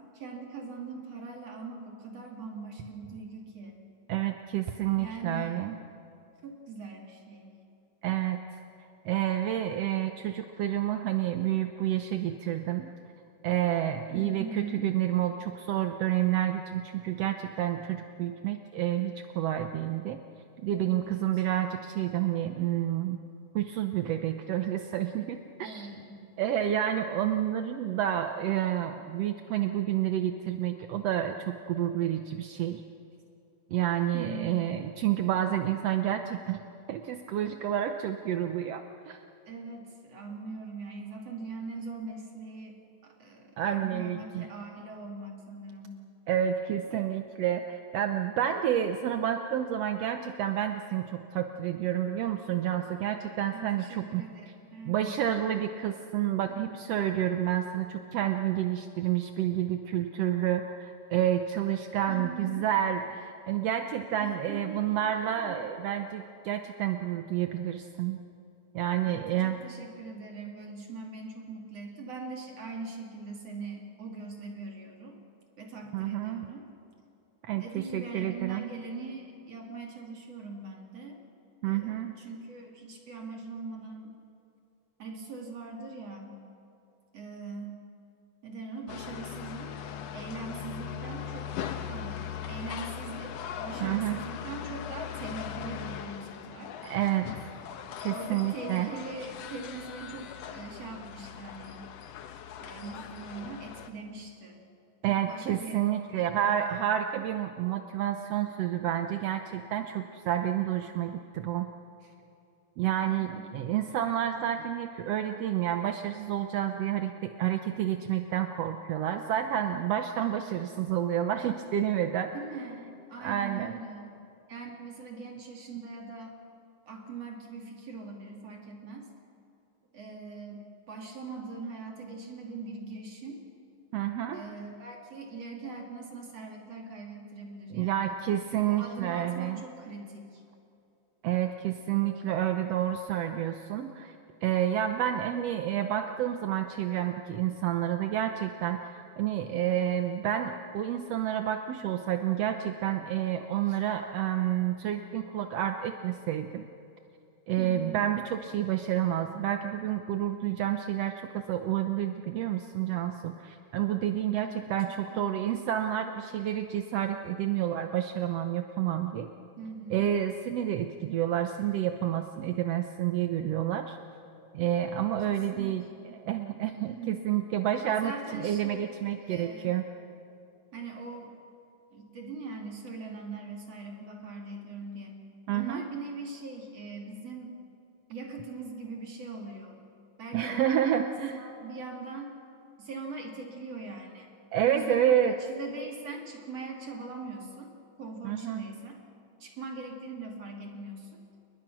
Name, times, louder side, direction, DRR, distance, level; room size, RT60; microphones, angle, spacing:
voice 1, 0.0-3.8 5.0-5.7 6.4-7.6 14.1-14.8 20.7-21.4 25.6-26.1 34.1-34.6 39.5-42.8 43.0-46.0 53.5-55.1 56.5-56.7 62.1-62.7 64.2-65.6 69.1-75.2 75.6-76.7 77.5-81.2 81.6-84.1 85.0-86.4 87.1-87.8 88.4-91.5 91.9-96.7 98.1-101.9 102.6-104.7 105.1-105.8 106.1-106.9 112.0-112.1 113.0-113.5 122.3-124.1 124.5-126.3 126.9-129.1 129.9-133.4 134.3-138.2 138.6-140.4 153.7-153.8 157.6-158.1 164.4-165.5 169.6-170.1 175.3-175.9 176.7-177.1 177.9-178.8 179.2-179.7 180.7-181.3 181.9-185.2 185.5-187.6 188.1-189.8 190.2-192.4 192.8-194.3 194.7-195.2 195.5-197.7 198.0-199.0 199.4-201.2, right 3 dB, 50° right, 1 dB, 3.6 m, -41 dB
voice 2, 4.1-5.8 8.0-8.6 9.0-12.9 13.4-20.2 20.6-23.2 23.5-25.9 26.4-32.8 33.7-36.6 36.9-39.2 43.6-44.5 46.3-54.2 54.8-68.2 68.7-69.6 75.9-76.5 77.4-78.7 81.6-82.1 93.8-94.2 96.8-97.5 98.0-98.9 105.0-111.7 112.8-122.3 123.2-123.8 133.9-134.4 137.7-139.6 141.2-144.1 144.4-156.7 157.5-169.3 169.9-174.0 174.5-175.8 176.2-179.9 185.5-185.8 190.3-191.4 194.5-195.3 198.2-198.7, right 11 dB, 70° right, 6 dB, 1.5 m, -29 dB
sound 1, 88.9-103.9, left 9 dB, 65° left, 1.8 m, -40 dB
29.5 x 21.5 x 6.1 m, 2.7 s
omnidirectional pair, 3.8 m